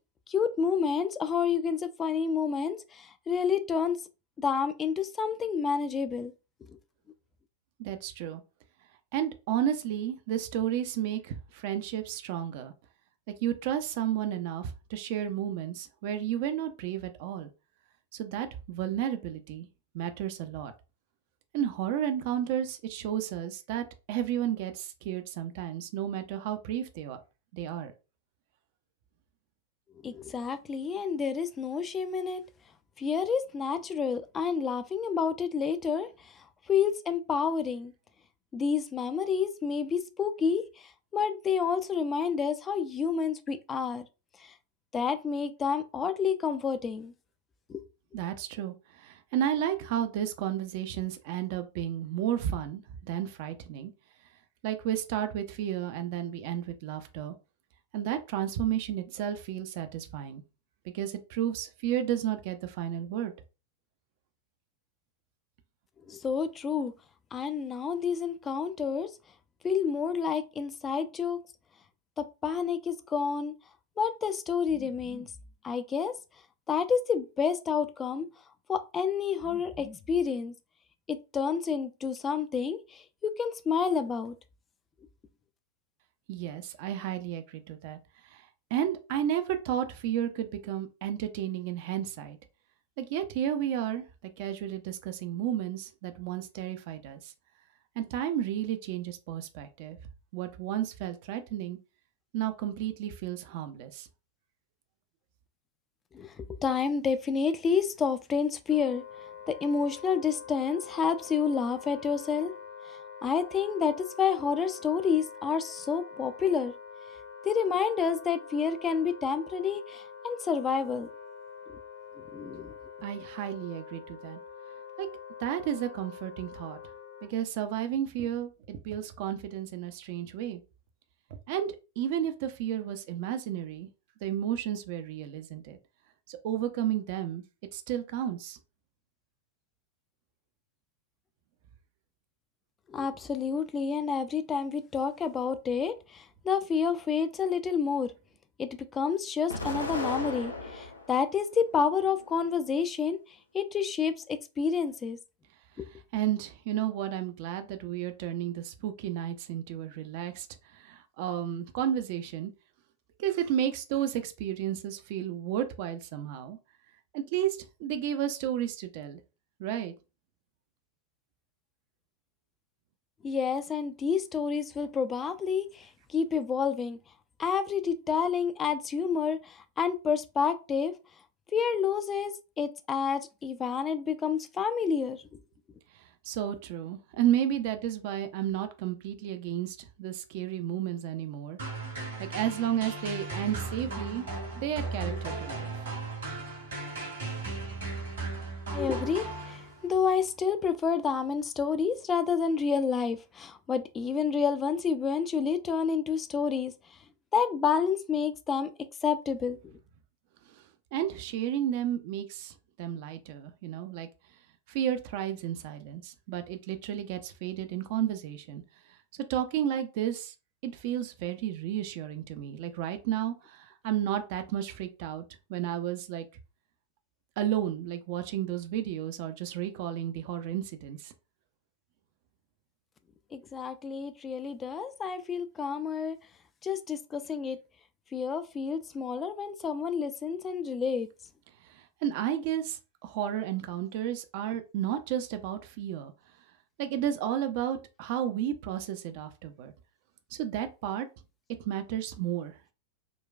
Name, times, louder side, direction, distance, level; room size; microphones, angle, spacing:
voice 1, 0.3-4.0 4.4-6.3 30.0-32.4 33.0-36.1 36.7-37.9 38.5-40.6 41.1-44.0 44.4-44.5 44.9-47.1 47.7-47.8 66.1-66.9 67.3-69.1 69.6-71.4 72.2-73.5 74.0-75.3 75.6-76.1 76.7-78.3 78.7-80.5 81.1-84.3 106.1-109.0 109.5-112.5 113.2-116.7 117.4-121.1 121.7-121.8 122.3-122.7 142.9-148.1 148.6-153.2 153.5-155.2 155.8-155.9 173.2-177.0 177.4-180.9 181.5-185.2 198.7-206.7 207.3-208.7 209.0-209.6 233.3-236.2 236.6-237.6 238.1-241.1, left 6 dB, 20° left, 0.3 m, -29 dB
voice 2, 7.8-8.4 9.1-12.7 13.4-17.5 18.1-19.7 19.9-20.7 21.5-27.2 27.5-27.9 48.1-53.9 54.6-57.3 57.9-60.4 60.9-63.3 86.3-88.0 88.3-88.4 88.7-92.4 93.0-94.0 94.4-97.3 98.0-100.0 100.3-101.8 102.3-104.1 123.0-124.4 125.0-125.1 125.4-126.8 127.2-130.6 131.5-133.9 134.2-135.8 136.3-137.4 137.7-138.6 156.1-160.5 160.7-162.5 163.2-166.6 167.1-169.2 169.6-169.9 186.3-191.6 192.2-194.2 194.6-195.7 210.9-214.1 214.7-218.6 219.3-220.3 220.6-225.2 225.5-226.2 227.4-231.1 242.0-246.1 246.8-249.7 250.3-251.1 251.7-252.7, right 11 dB, 50° right, 0.4 m, -32 dB
Wind instrument woodwind instrument, 108.7-127.3, left 6 dB, 55° left, 0.9 m, -45 dB
Explosion, 149.5-151.1 151.7-152.6, left 2 dB, 80° left, 0.5 m, -36 dB
sound 1, 191.6-200.0, right 3 dB, 70° right, 1.7 m, -36 dB
3.9 x 2.3 x 2.3 m
figure-of-eight pair, 90°, 0 cm